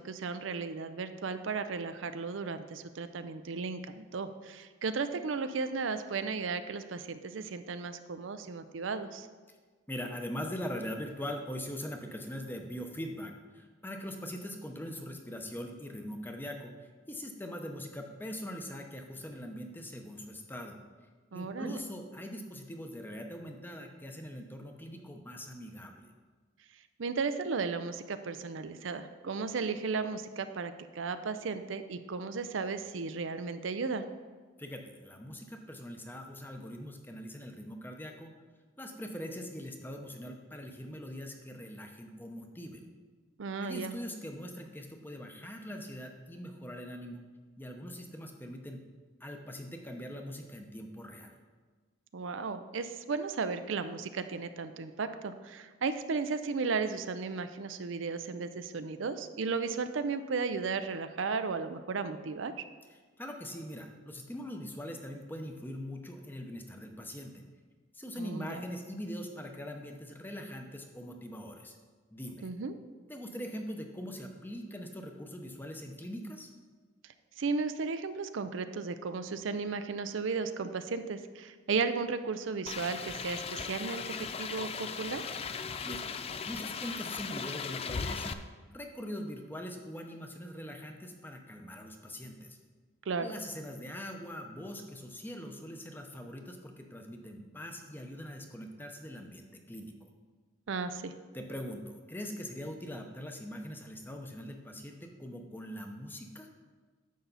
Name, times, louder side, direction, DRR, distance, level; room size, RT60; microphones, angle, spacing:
voice 1, 0.0-9.3 21.3-21.8 27.0-34.1 43.4-44.0 52.1-62.6 68.2-68.6 72.4-72.7 77.4-85.4 93.1-93.3 100.7-101.1, right 4 dB, 70° right, 10 dB, 0.5 m, -35 dB
voice 2, 9.9-16.7 17.1-20.8 21.3-26.1 34.6-38.3 38.8-42.9 43.6-47.2 47.6-48.8 49.2-51.4 63.2-67.3 67.9-71.8 72.1-72.5 73.1-76.5 85.8-86.1 86.5-88.4 88.7-92.6 93.2-100.1 101.3-106.5, equal, 10° left, 3 dB, 0.8 m, -42 dB
sound 1, 82.7-88.3, left 5 dB, 30° left, 0.4 m, -38 dB
10.0 x 7.0 x 4.0 m, 1.4 s
head